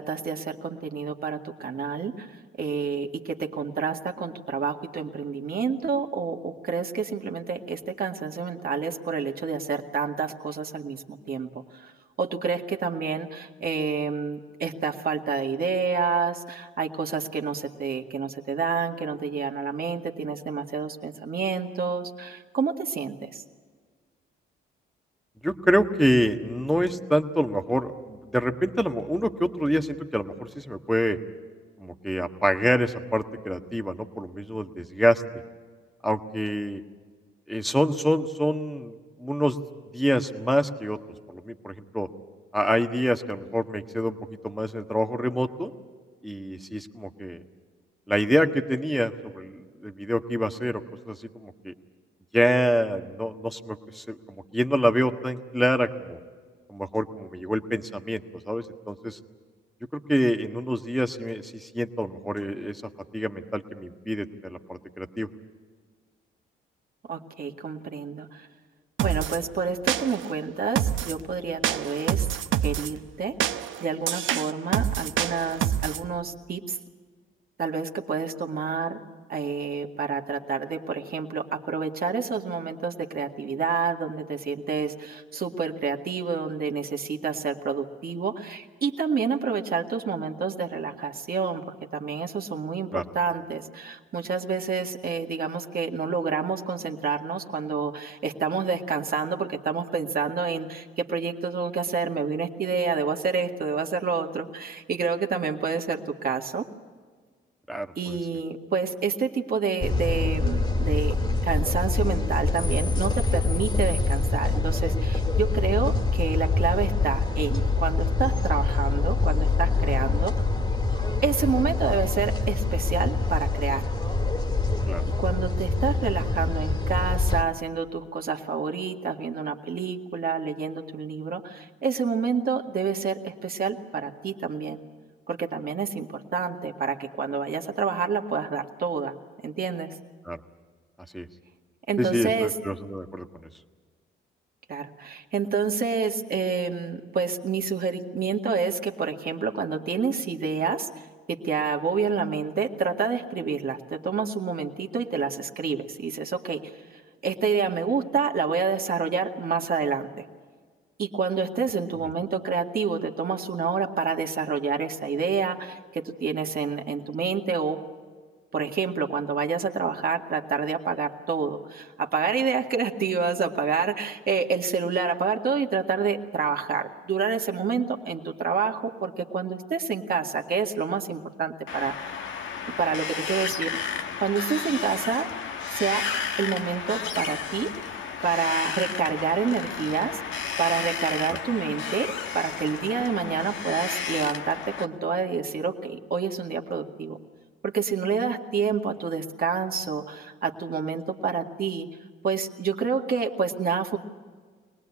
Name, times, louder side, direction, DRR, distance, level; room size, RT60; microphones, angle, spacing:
voice 1, 0.0-11.9 12.2-23.4 67.1-68.5 69.0-72.3 72.6-73.3 73.8-76.8 77.6-79.0 79.3-106.7 108.0-111.1 111.4-120.3 121.2-123.8 125.2-134.8 135.3-139.2 139.4-139.9 141.9-142.6 144.7-160.2 161.0-167.8 168.5-182.2 182.6-185.3 185.7-186.1 186.4-187.7 188.2-190.2 190.6-197.2 197.6-201.9 202.2-204.0, right 5 dB, 50° right, 3 dB, 2.0 m, -28 dB
voice 2, 25.4-31.2 31.8-35.2 36.0-36.8 37.5-39.6 39.9-41.0 41.3-42.1 42.5-44.2 44.4-45.7 46.2-47.4 48.1-51.7 52.3-56.2 56.7-59.2 60.1-62.8 63.1-65.3 92.9-93.0 107.7-108.2 124.9-125.0 140.3-140.4 141.1-141.3 142.0-143.5, equal, ahead, 6 dB, 1.5 m, -26 dB
sound 1, 69.0-69.4 69.9-70.3 70.8-71.2 71.6-72.9 73.4-76.0, right 10 dB, 80° right, 0.9 m, -26 dB
sound 2, 109.8-127.4, left 3 dB, 25° left, 2.4 m, -25 dB
Wind, 181.7-194.8, left 7 dB, 70° left, 1.4 m, -32 dB
24.5 x 19.0 x 8.6 m, 1.5 s
cardioid pair, 90°, 20 cm